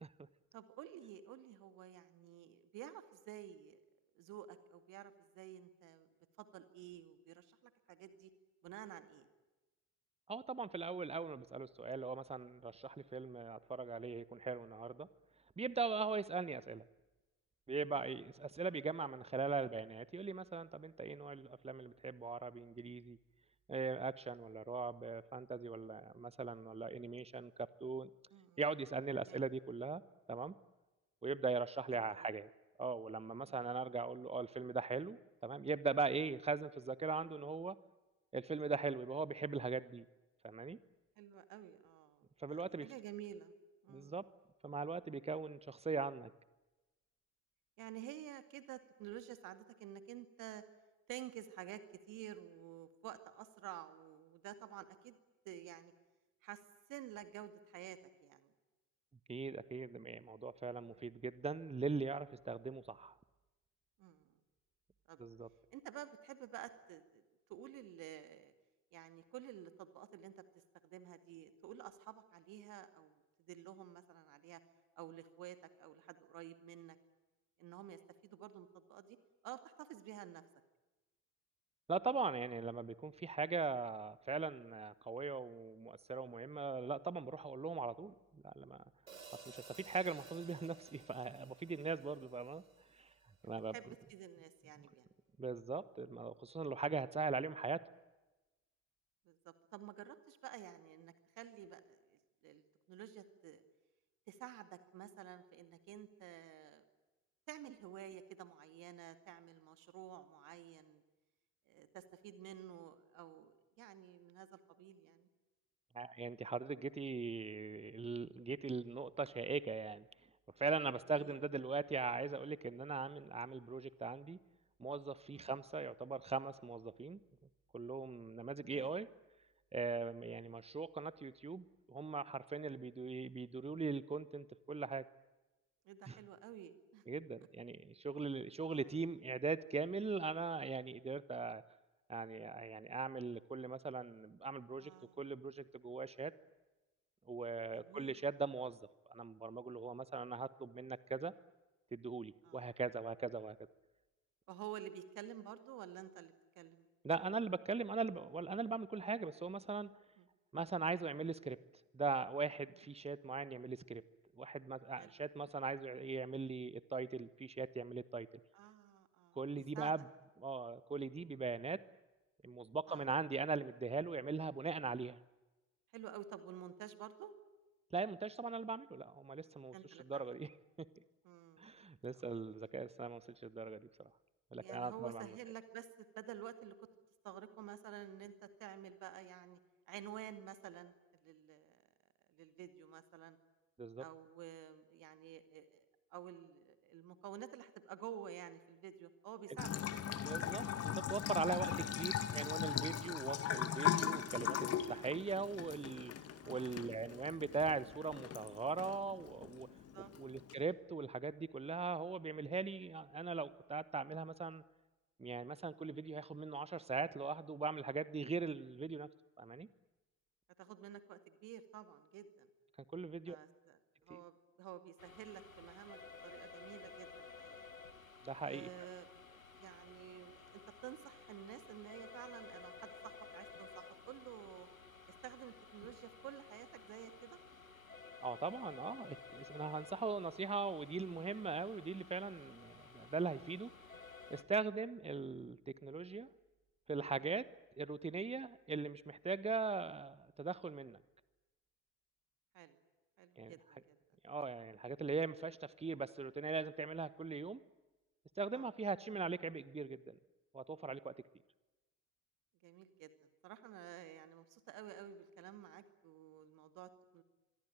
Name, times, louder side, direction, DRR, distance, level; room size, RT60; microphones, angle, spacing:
voice 1, 0.5-3.8 4.2-6.1 6.4-8.3 8.6-9.3 17.9-18.0 28.3-28.6 29.3-29.4 31.9-32.3 33.5-33.6 41.2-43.5 43.8-44.2 47.8-50.6 51.1-55.2 55.5-55.9 56.4-56.6 56.9-58.5 60.8-61.0 64.0-64.4 65.1-65.2 65.7-67.2 67.5-68.5 68.9-70.4 70.8-74.6 75.0-77.0 77.6-79.2 79.4-80.4 89.1-89.2 93.7-95.1 99.3-103.6 104.3-106.8 107.5-111.0 111.7-115.3 121.1-121.3 125.3-125.6 128.6-128.9 135.9-137.0 138.7-138.9 144.8-145.2 147.7-148.2 152.4-152.7 154.5-156.9 160.2-160.3 165.0-165.1 168.5-169.9 172.9-173.0 175.9-177.3 179.7-180.3 181.2-181.8 182.1-182.4 184.6-185.9 186.2-186.9 187.2-189.6 189.9-190.9 191.2-191.8 192.3-193.4 194.0-195.8 196.1-200.4 201.6-201.7 206.4-206.8 209.7-210.1 220.6-222.5 223.3-223.8 224.0-227.6 228.4-229.1 229.6-234.7 235.2-237.4 247.2-247.3 252.5-252.8 253.2-254.0 258.5-258.7 262.6-263.1 263.4-267.2, right 12 dB, 50° right, 11 dB, 2.3 m, -52 dB
voice 2, 10.3-15.1 15.6-16.8 17.7-23.2 23.7-28.1 28.6-30.0 30.3-30.5 31.2-32.5 32.8-37.7 38.3-40.0 40.4-40.8 42.4-42.9 43.9-44.2 44.6-46.3 59.3-63.1 65.2-65.5 81.9-88.8 89.5-92.6 92.9-93.1 93.4-93.7 95.4-97.8 115.9-120.1 120.6-124.4 124.8-127.2 127.7-129.1 129.7-135.0 136.1-136.2 137.1-141.6 142.1-146.3 147.3-148.8 149.1-151.3 151.9-153.6 157.0-159.9 160.5-161.6 161.9-164.0 164.3-168.3 169.4-170.0 170.4-171.8 172.4-175.2 177.9-180.9 181.6-184.1 184.5-185.4 193.8-194.0 200.2-209.7 210.2-214.6 215.2-219.1 219.4-219.7 222.9-223.4 224.1-224.2 228.2-228.7 238.2-243.7 244.3-246.3 246.9-247.5 247.8-251.0 253.4-253.5 254.2-257.6 258.4-260.2 260.5-261.1, right 4 dB, 15° right, 19 dB, 1.1 m, -40 dB
Hi-hat, 89.1-93.4, right 4 dB, 80° right, 2.4 m, -57 dB
Bathtub (filling or washing) / Trickle dribble, 199.6-210.5, left 9 dB, 40° left, 2.2 m, -39 dB
sound 1, 225.0-244.4, left 5 dB, 90° left, 1.4 m, -56 dB
25.5 x 22.5 x 9.2 m, 1.1 s
figure-of-eight pair, 60°, 39 cm